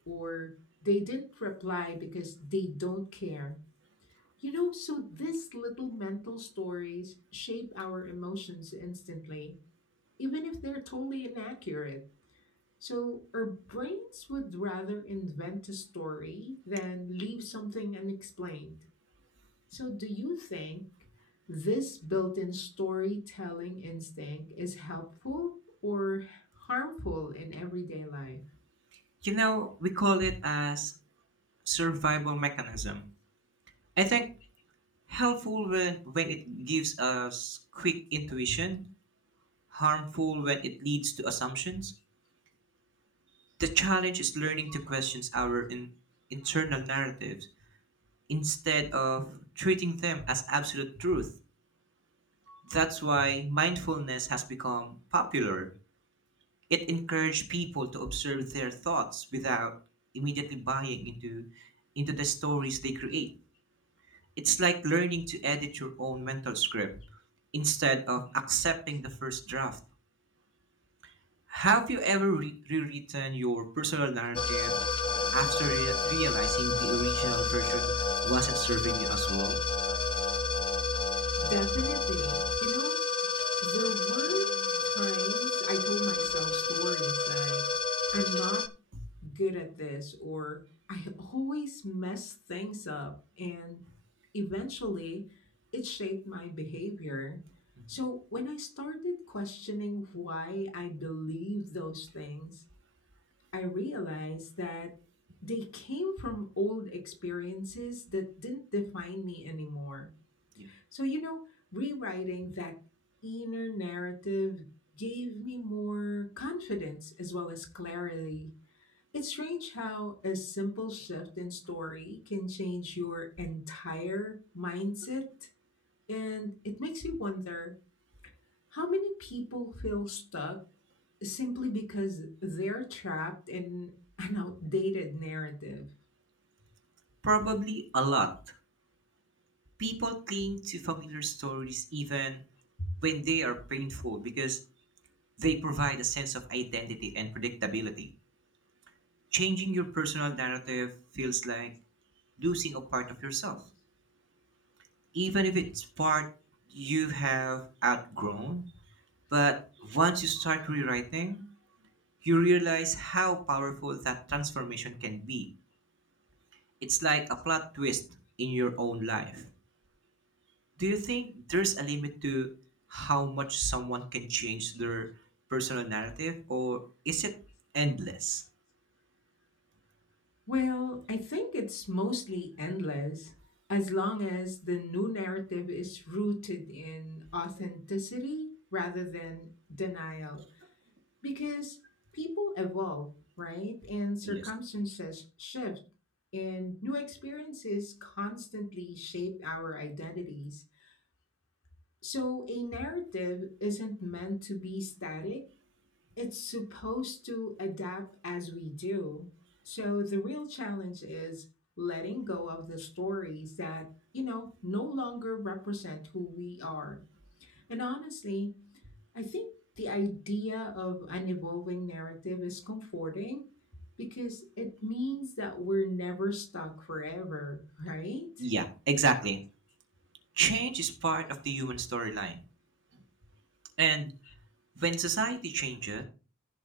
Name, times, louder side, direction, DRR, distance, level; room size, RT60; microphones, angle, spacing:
voice 1, 0.1-0.5 0.8-3.6 4.4-9.6 10.2-12.0 12.8-18.8 19.7-20.8 21.5-25.5 25.8-28.4 81.4-83.0 83.6-84.5 84.8-87.6 88.1-88.7 89.2-90.6 90.9-93.8 94.3-95.3 95.7-97.4 97.9-102.6 103.5-104.9 105.4-110.1 110.7-111.4 111.7-112.7 113.2-114.6 114.9-118.5 119.1-125.2 126.1-127.7 128.7-130.6 131.2-133.9 134.2-135.9 142.8-142.9 180.5-183.3 183.7-189.5 189.8-190.4 191.2-191.8 192.1-193.1 193.4-195.8 196.3-200.9 202.0-205.4 206.2-209.3 209.7-211.4 211.8-213.9 214.1-217.0 217.4-218.6 219.1-219.5 219.8-223.4 224.0-228.5, left 1 dB, 75° left, 3 dB, 2.3 m, -36 dB
voice 2, 29.2-30.9 31.7-33.0 34.0-34.2 35.1-38.8 39.7-41.9 43.6-45.9 46.3-47.4 48.3-51.3 52.5-55.7 56.7-59.7 60.1-61.7 62.0-63.3 64.4-66.9 67.5-69.8 71.5-74.7 75.3-77.9 78.2-79.6 97.9-98.0 110.6-110.7 137.2-138.3 139.8-142.4 143.0-144.6 145.4-148.1 149.3-150.9 151.1-151.7 152.4-153.6 155.1-156.2 156.7-158.6 159.3-161.4 162.2-165.5 166.9-168.0 168.4-169.5 170.8-172.5 172.9-175.1 175.5-176.8 177.0-177.3 177.7-178.4 194.2-194.4 228.4-229.4 230.4-232.4 233.8-234.1 234.8-236.0, right 3 dB, 55° right, 6 dB, 1.6 m, -30 dB
sound 1, 74.4-88.7, left 4 dB, 25° left, 0.5 m, -30 dB
15.0 x 7.2 x 2.7 m, 0.33 s
head